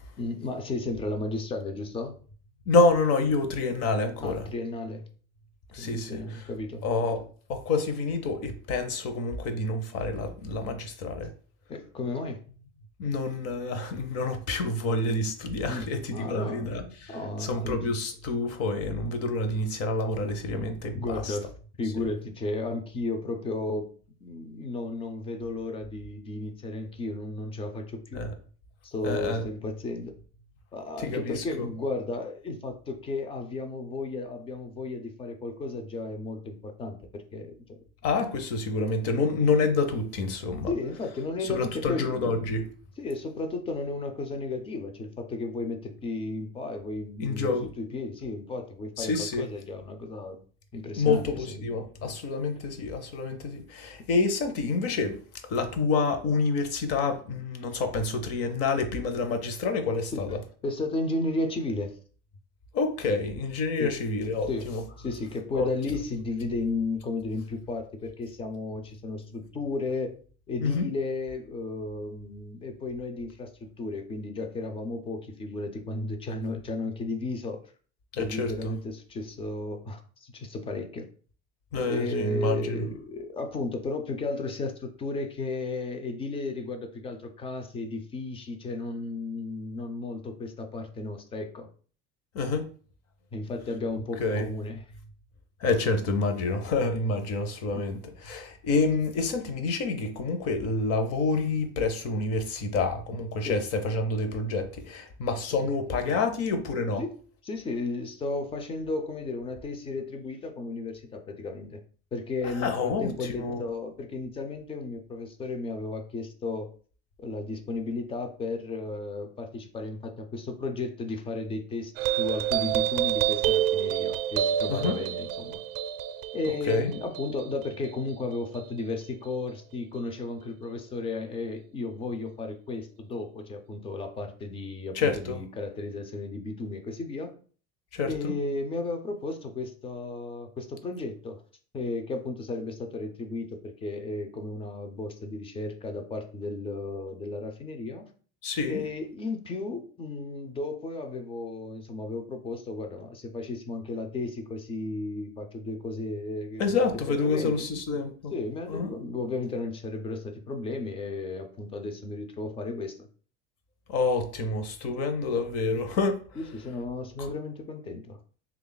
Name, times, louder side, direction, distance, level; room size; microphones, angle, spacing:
voice 1, 0.2-2.2 4.2-5.0 5.8-6.8 11.7-12.4 15.7-17.9 20.2-21.5 21.8-23.9 24.2-28.2 28.8-30.2 30.7-37.8 40.7-42.6 43.0-47.5 47.8-50.4 50.7-51.6 60.1-60.3 60.6-62.0 63.8-64.0 64.5-64.7 65.0-70.2 70.5-73.5 73.8-77.6 78.2-81.1 81.9-91.7 93.3-94.8 97.7-97.9 103.5-103.6 105.6-105.7 107.0-111.8 112.1-116.7 117.2-121.9 122.2-125.6 126.3-137.3 138.0-141.4 141.7-148.1 148.7-157.7 158.3-163.1 165.7-165.8 166.4-168.2, left 3 dB, 15° left, 0.3 m, -34 dB
voice 2, 2.7-4.4 5.7-6.4 6.8-7.2 7.5-11.3 13.0-21.3 28.1-28.3 29.0-29.4 31.0-31.7 38.0-40.7 41.4-42.7 47.2-47.7 49.0-49.4 51.0-55.1 55.5-60.4 62.7-64.8 65.5-65.7 70.6-70.8 78.1-78.7 81.7-82.8 92.3-92.7 94.2-94.5 95.6-107.0 112.5-113.6 124.7-125.0 126.7-126.9 134.9-135.4 137.9-138.3 148.4-148.8 156.6-158.3 158.7-158.9 163.9-166.1, left 3 dB, 45° left, 0.7 m, -28 dB
sound 1, 122.0-128.8, right 11 dB, 65° right, 0.4 m, -28 dB
3.3 x 2.4 x 3.8 m
cardioid pair, 140°, 34 cm